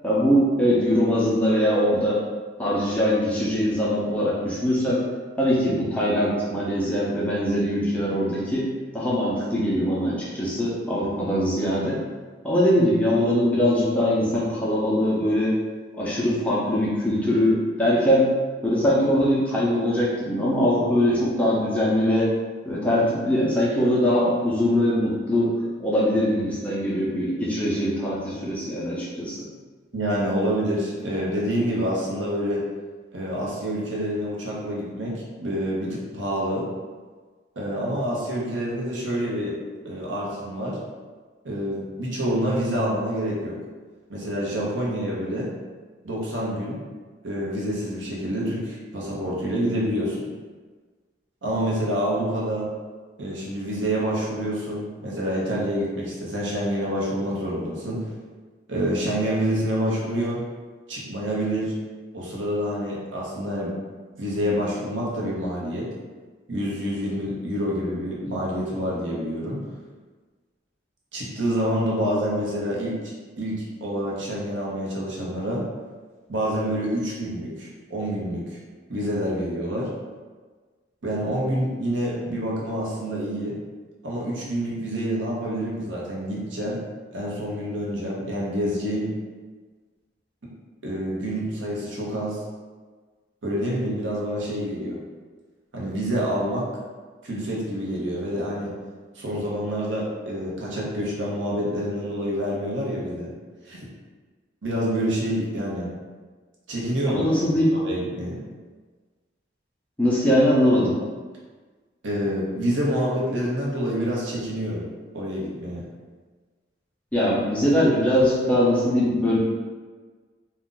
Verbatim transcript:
Ya bu evet euro bazında veya orada harcayacağın, geçireceğin zaman olarak düşünürsem tabii ki bu Tayland, Malezya ve benzeri ülkeler oradaki daha mantıklı geliyor bana açıkçası Avrupa'dan ziyade. Ama ne bileyim ya oranın birazcık daha insan kalabalığı böyle aşırı farklı bir kültürü derken böyle sanki orada bir kaybolacak gibi ama Avrupa böyle çok daha düzenli ve böyle tertipli ya. Sanki orada daha huzurlu ve mutlu olabilirim gibisinden geliyor bir geçireceğim tatil süresi yani açıkçası. Yani olabilir. Ee, dediğin gibi aslında böyle e, Asya ülkelerine uçakla gitmek e, bir tık pahalı. E, ama Asya ülkelerinde de şöyle bir e, artım var. E, birçoğuna vize almana gerek yok. Mesela Japonya'ya bile doksan gün e, vizesiz bir şekilde Türk pasaportuyla gidebiliyorsun. Ama mesela Avrupa'da e, şimdi vizeye başvuruyorsun. Mesela İtalya'ya gitmek istesen Schengen'e başvurmak zorundasın. E, Schengen vizesine başvuruyorsun. Çıkmayabilir. O sırada da hani aslında hani vizeye başvurmak da bir maliyet. yüz yüz yirmi euro gibi bir maliyeti var diye biliyorum. Çıktığı zaman da bazen mesela ilk ilk olarak Schengen almaya çalışanlara bazen böyle üç günlük, on günlük vizeler veriyorlar. Yani on gün yine bir bakıma aslında iyi. Ama üç günlük vizeyle ne yapabilirim ki zaten? Gideceğim, en son gün döneceğim. Yani gezeceğim e, gün sayısı çok az. Böyle ne bileyim biraz bana şey geliyor. Hani vize almak külfet gibi geliyor. Ve de hani son zamanlarda e, kaçak göçmen muhabbetlerinden dolayı vermiyorlar ya vize. Biraz böyle şey yani Ama çekiniyorum nasıl diyeyim? oraya gitmeye. Nasıl yani anlamadım. E, vize muhabbetlerinden dolayı biraz çekiniyorum oraya gitmeye. Ya vizeler birazcık daha nasıl diyeyim böyle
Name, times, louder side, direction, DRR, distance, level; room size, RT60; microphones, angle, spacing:
voice 1, 0.0-2.2 2.6-5.0 5.4-8.7 8.9-12.0 12.4-15.6 16.0-18.3 18.6-22.3 22.7-25.5 25.8-29.5 107.1-107.7 110.0-111.0 117.1-119.4, equal, 10° left, -7 dB, 0.5 m, -22 dB
voice 2, 29.9-32.6 33.1-36.7 37.6-39.5 39.8-40.8 41.4-43.6 44.1-45.5 46.0-46.8 47.2-50.2 51.4-52.7 53.2-58.0 58.7-60.4 60.9-61.7 62.1-63.7 64.2-65.9 66.5-69.6 71.1-73.0 73.4-75.6 76.3-78.4 78.9-79.9 81.0-83.6 84.0-86.8 87.1-89.1 90.4-90.5 90.8-92.4 93.4-95.0 95.7-96.7 97.2-98.7 99.2-103.3 103.7-103.9 104.6-105.9 106.7-107.3 107.7-108.4 112.0-114.8 115.1-115.8, equal, 85° right, -4 dB, 0.8 m, -27 dB
2.5 x 2.2 x 3.7 m, 1.4 s
head